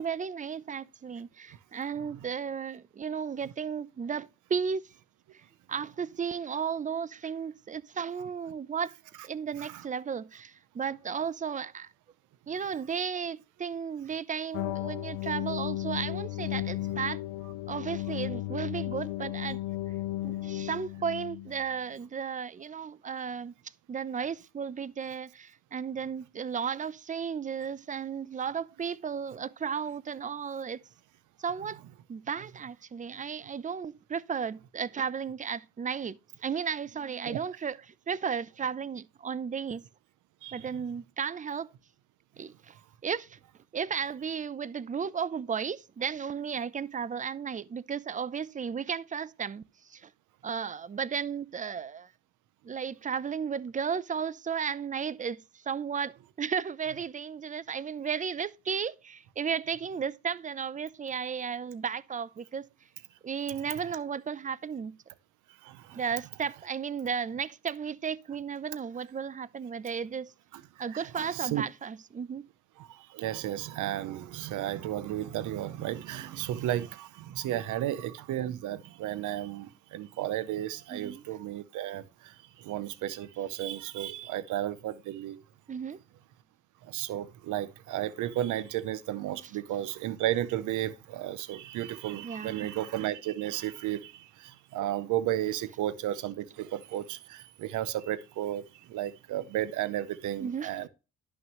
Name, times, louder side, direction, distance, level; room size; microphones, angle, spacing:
voice 1, 0.0-4.8 5.7-8.9 9.2-11.9 12.5-17.2 17.7-19.6 20.2-23.6 23.9-30.8 31.4-31.8 32.1-37.8 38.1-39.8 40.5-41.7 42.4-42.7 43.0-43.4 43.7-50.1 50.4-52.1 52.6-62.7 63.2-65.0 65.9-70.3 70.8-72.5 76.1-76.4 80.9-81.2 85.7-86.0 92.2-92.7 100.4-100.8, right 6 dB, 25° right, 0.5 m, -34 dB
sound 1, 14.5-21.6, left 16 dB, 85° left, 0.5 m, -34 dB
voice 2, 65.6-66.0 70.5-70.6 70.9-71.6 72.8-85.4 86.8-100.9, right 13 dB, 85° right, 0.7 m, -33 dB
11.0 x 6.3 x 3.0 m
cardioid pair, 90°, 30 cm